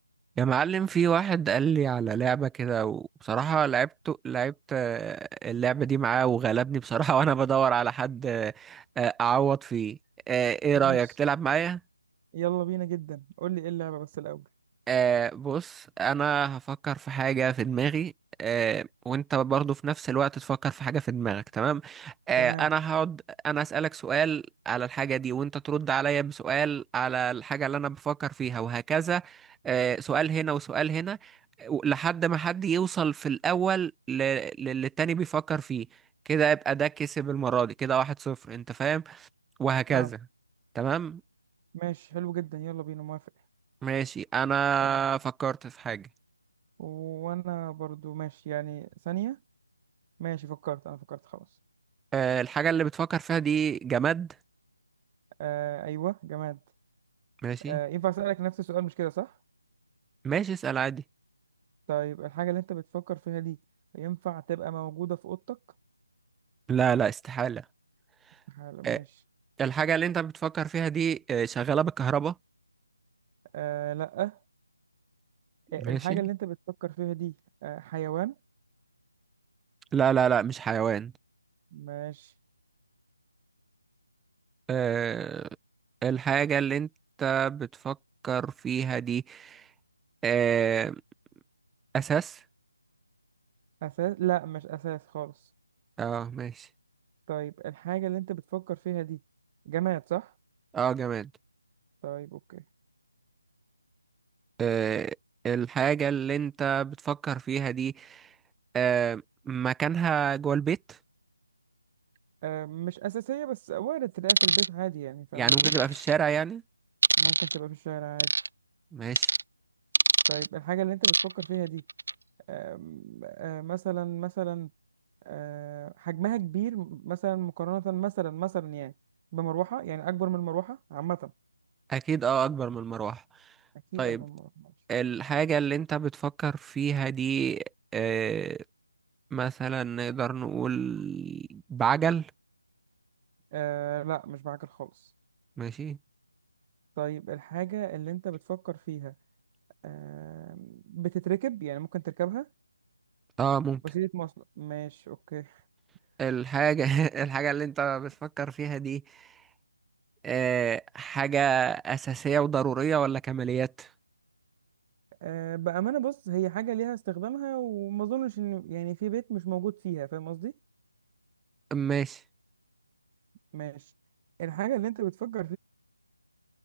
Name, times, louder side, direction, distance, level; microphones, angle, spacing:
voice 1, 0.4-10.0 10.3-11.8 14.9-18.1 18.4-35.9 36.3-39.3 39.6-40.2 40.7-41.2 43.8-46.1 52.1-54.3 57.4-57.8 60.2-61.0 66.7-67.6 68.8-69.0 69.6-72.3 75.8-76.3 79.9-81.1 84.7-85.5 86.0-86.9 87.2-88.0 88.2-89.6 90.2-90.9 91.9-92.4 96.0-96.7 100.7-101.3 104.6-105.2 105.4-108.3 108.7-110.8 115.3-116.6 118.9-119.3 131.9-133.2 134.0-134.2 134.9-137.6 137.9-138.6 139.3-142.3 145.6-146.0 153.4-153.8 156.2-159.3 160.2-163.9 171.7-172.2, right 8 dB, 5° right, 1.0 m, -28 dB
voice 2, 10.8-11.1 12.3-14.4 22.4-22.7 39.9-40.1 41.7-43.2 44.8-45.0 46.8-49.4 50.2-51.4 55.4-56.6 57.7-59.3 61.9-63.6 63.9-65.6 68.5-69.0 73.5-74.4 75.7-76.6 76.8-77.3 77.6-78.3 81.7-82.3 93.8-95.5 97.3-99.2 99.6-100.3 102.0-102.6 112.4-115.7 117.2-118.3 120.3-121.8 122.5-124.7 125.2-128.9 129.3-131.3 133.9-134.4 143.5-145.1 147.0-149.1 149.8-152.5 153.8-155.6 165.2-170.5 173.5-173.9 174.4-175.6, right 14 dB, 25° right, 1.6 m, -33 dB
sound 1, 114.3-114.7 115.5-116.1 117.0-117.6 118.2-118.5 119.2-119.4 119.9-120.5 121.0-121.4 121.9-122.1, right 3 dB, 60° right, 1.8 m, -23 dB
figure-of-eight pair, 160°, 0 cm